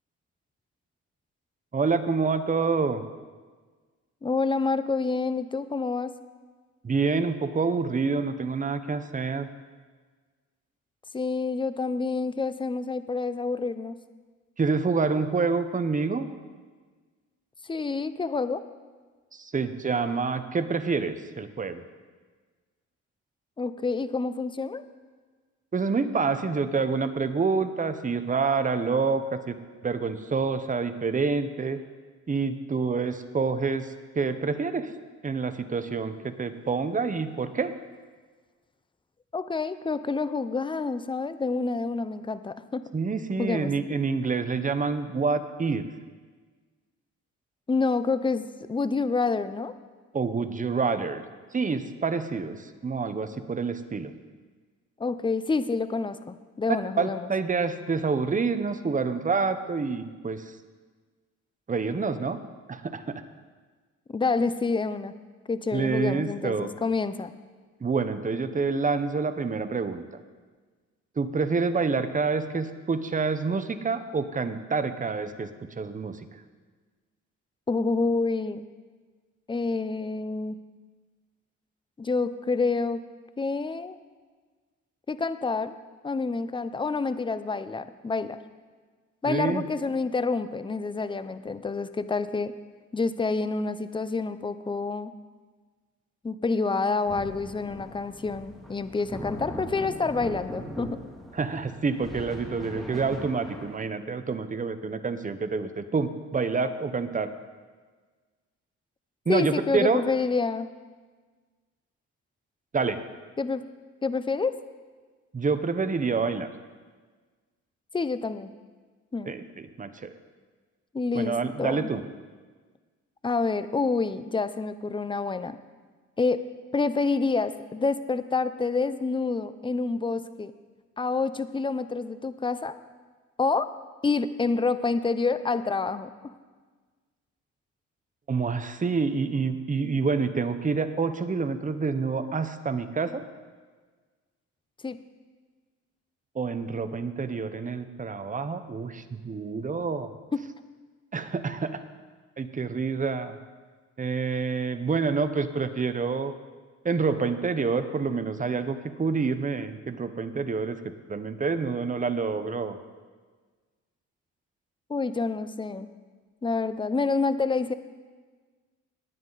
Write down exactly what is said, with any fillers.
Hola, ¿cómo va todo? Hola Marco, bien. ¿Y tú cómo vas? Bien, un poco aburrido, no tengo nada que hacer. Sí, yo también. ¿Qué hacemos ahí para desaburrirnos? ¿Quieres jugar un juego conmigo? Sí, ¿qué juego? Se llama ¿Qué prefieres? El juego. Ok, ¿y cómo funciona? Pues es muy fácil, yo te hago una pregunta, así rara, loca, así vergonzosa, diferente, y tú escoges qué prefieres en la situación que te ponga y por qué. Ok, creo que lo he jugado, ¿sabes? De una, de una, me encanta. Sí, sí, en, Juguemos. en inglés le llaman what if No, creo que es Would You Rather, ¿no? o would you rather. Sí, es parecido, es como algo así por el estilo. Ok, sí, sí, lo conozco. De una, Igual la juguemos. idea es desaburrirnos, jugar un rato y pues reírnos, ¿no? Dale, sí, de una. Qué chévere, juguemos. Entonces, Listo. comienza. Bueno, entonces yo te lanzo la primera pregunta. ¿Tú prefieres bailar cada vez que escuchas música o cantar cada vez que escuchas música? Uy, eh, yo creo que... Que cantar, a mí me encanta. O no, mentiras, bailar, bailar. Bailar porque Sí, eso no interrumpe necesariamente. Entonces, ¿qué tal que yo esté ahí en una situación un poco privada o algo y suene una canción y empiece a cantar? Prefiero estar bailando. sí, porque la situación es que es automático. Imagínate automáticamente una canción que te guste, pum, bailar o cantar. No, Sí, yo sí, creo que prefiero, preferiría. dale, ¿Qué, pref- qué prefieres? yo preferiría bailar. Sí, yo también. Sí, Mm, sí, más chévere. Bueno, dale, Listo. dale tú. A ver, uy, ya se me ocurre una buena. Eh, ¿preferirías despertarte desnudo en un bosque a ocho kilómetros de tu casa o ir en ropa interior al trabajo? ¿Cómo así? Y, y, y, y bueno, y tengo que ir a ocho kilómetros desnudo hasta mi casa Sí, o en ropa interior en el trabajo. Uy, duro. Ay, qué risa. Eh, bueno, no, pues prefiero en ropa interior, por lo menos hay algo que cubrirme, que en ropa interior es que totalmente desnudo no la logro. uy, yo no sé, la verdad. Menos mal te la hice.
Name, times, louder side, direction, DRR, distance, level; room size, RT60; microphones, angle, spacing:
voice 1, 1.7-3.0 6.8-9.5 14.6-16.3 19.3-21.8 25.7-29.5 29.8-31.8 32.3-34.9 35.2-37.7 42.9-45.8 50.1-51.2 51.5-54.1 57.0-60.5 61.7-62.4 62.7-63.2 65.7-66.7 67.8-70.0 71.2-75.5 75.8-76.3 89.2-89.6 101.3-107.3 109.3-110.0 112.7-113.0 115.3-116.5 119.3-120.1 121.1-122.0 138.3-143.2 146.3-150.1 151.1-151.8 152.4-153.4 154.0-156.3 156.8-162.8, right 4 dB, 25° right, 10 dB, 0.9 m, -27 dB
voice 2, 4.2-6.1 11.1-14.0 17.6-18.6 23.6-24.8 39.3-42.8 43.4-43.7 47.7-49.7 55.0-57.3 64.1-65.1 65.5-67.3 77.7-78.6 79.5-80.6 82.0-83.0 83.4-84.0 85.1-85.7 86.0-88.4 89.2-92.5 92.9-95.1 96.2-101.0 109.3-110.7 113.4-113.7 114.0-114.6 117.9-118.5 119.1-119.3 120.9-121.9 123.2-125.6 126.2-126.4 126.7-130.5 131.0-132.7 133.4-133.7 134.0-136.3 144.8-145.0 150.3-150.4 164.9-165.9 166.4-167.7, left 4 dB, 15° left, 12 dB, 0.6 m, -28 dB
sound 1, 97.1-103.8, equal, ahead, 2.7 m, -40 dB
18.5 x 9.5 x 4.1 m, 1.4 s
cardioid pair, 90°, 30 cm